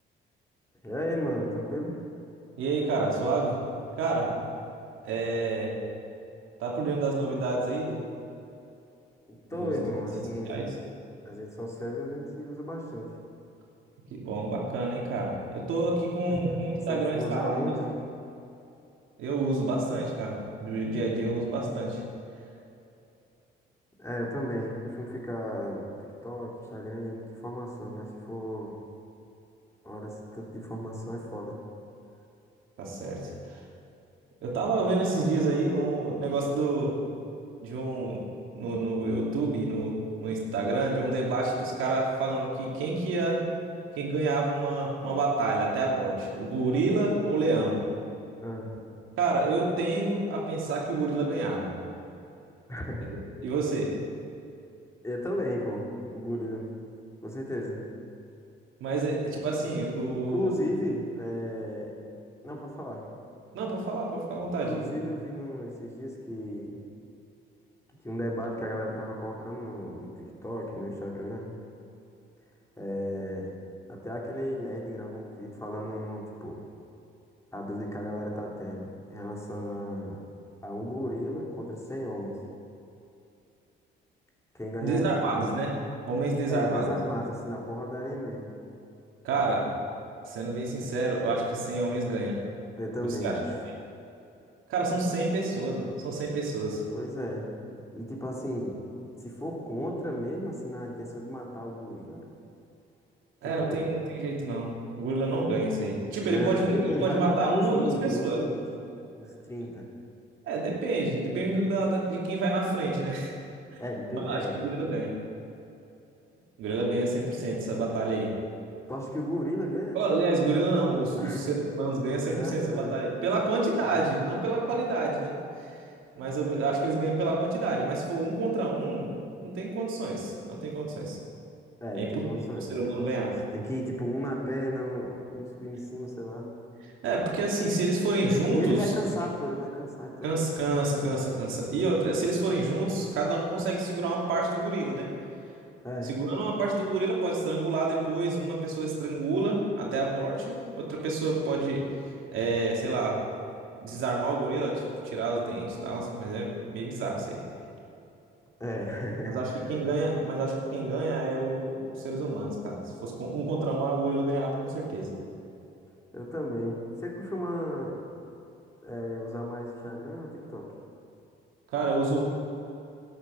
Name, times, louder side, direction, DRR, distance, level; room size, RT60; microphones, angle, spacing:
voice 1, 0.8-2.0 4.2-4.4 9.3-10.7 11.2-13.1 16.3-17.9 24.0-28.7 29.8-31.6 48.4-48.7 52.7-53.1 55.0-56.7 57.2-57.8 60.1-62.0 62.4-63.1 64.7-66.8 68.0-70.1 70.4-71.5 72.8-73.5 73.9-76.6 77.5-80.2 80.6-82.4 84.5-85.5 86.5-88.5 89.3-89.6 92.8-93.5 96.9-97.5 97.9-98.8 99.2-102.2 103.6-103.9 104.9-105.0 106.2-108.6 109.2-109.9 113.8-114.5 118.9-120.0 121.2-121.4 122.3-123.0 123.9-124.1 131.8-136.5 138.5-140.4 145.8-146.1 158.6-159.7 166.1-168.0 168.8-170.7, equal, 15° left, -2 dB, 3.1 m, -34 dB
voice 2, 2.6-3.6 4.0-4.3 5.0-5.7 6.6-8.1 9.5-9.8 10.5-10.8 14.1-17.8 19.2-22.0 32.8-33.3 34.4-37.0 37.6-38.2 38.5-43.5 44.0-47.8 49.2-51.7 53.0-53.9 58.8-60.5 63.5-64.8 84.8-85.7 86.0-86.9 89.2-89.7 90.3-92.4 93.2-93.3 94.7-96.8 103.4-106.8 107.0-108.4 110.4-113.3 113.7-113.8 114.1-115.1 116.6-118.3 119.9-125.4 126.2-129.1 129.4-131.2 131.9-132.1 132.6-133.3 137.0-138.9 140.2-145.1 146.0-151.8 152.3-153.2 153.7-157.4 159.3-165.1 171.7-172.2, right 2 dB, 85° right, -3 dB, 2.8 m, -28 dB
12.5 x 9.9 x 6.5 m, 2.7 s
cardioid pair, 90°, 20 cm